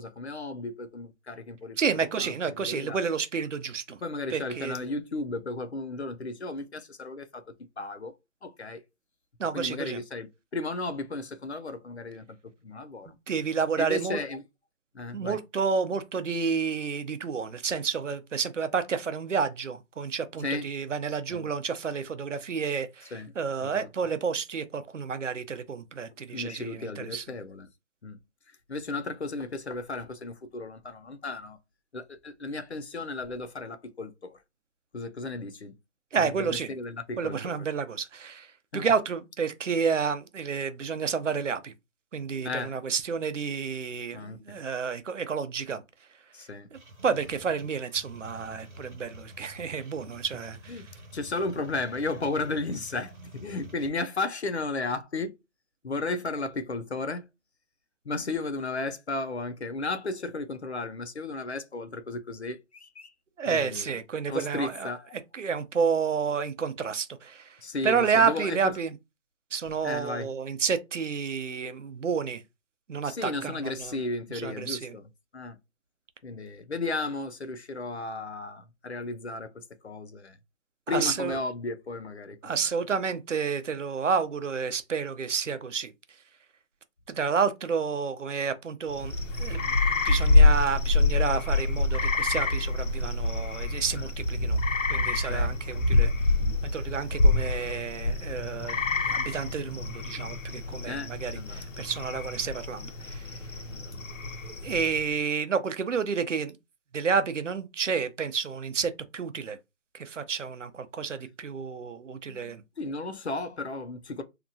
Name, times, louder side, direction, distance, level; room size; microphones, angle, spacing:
voice 1, 0.0-1.8 2.2-3.0 4.0-8.1 8.4-8.8 9.5-13.2 13.8-14.4 14.9-15.4 20.4-20.7 21.3-21.5 23.1-23.3 23.6-23.9 26.3-27.7 28.0-28.2 28.5-31.6 31.9-34.4 34.9-35.7 36.1-37.7 38.7-38.8 42.4-42.7 44.1-44.6 46.3-46.7 50.7-55.3 55.8-57.3 58.0-63.1 63.5-64.0 64.3-65.1 67.6-68.8 69.8-70.3 73.0-75.1 75.3-75.6 76.2-80.4 80.9-82.7 93.9-94.1 95.3-96.3 100.8-101.9 103.7-104.0 112.3-114.2, left 3 dB, 55° left, 0.5 m, -34 dB
voice 2, 1.8-4.0 4.3-4.8 9.4-10.0 13.3-14.2 15.1-27.2 36.1-36.7 37.2-41.7 42.1-45.8 47.0-50.8 63.4-64.9 65.3-68.9 69.5-72.4 72.9-73.9 74.3-74.9 80.9-81.4 82.4-85.9 87.1-89.8 90.0-94.6 94.9-96.1 96.7-98.8 99.1-103.4 104.4-106.6 106.9-109.6 109.9-112.6, right 6 dB, 65° right, 0.6 m, -30 dB
sound 1, 46.7-53.9, right 1 dB, 35° right, 1.0 m, -49 dB
sound 2, 88.9-105.1, left 3 dB, 70° left, 0.8 m, -26 dB
2.9 x 2.3 x 2.5 m
hypercardioid pair, 180°, 40 cm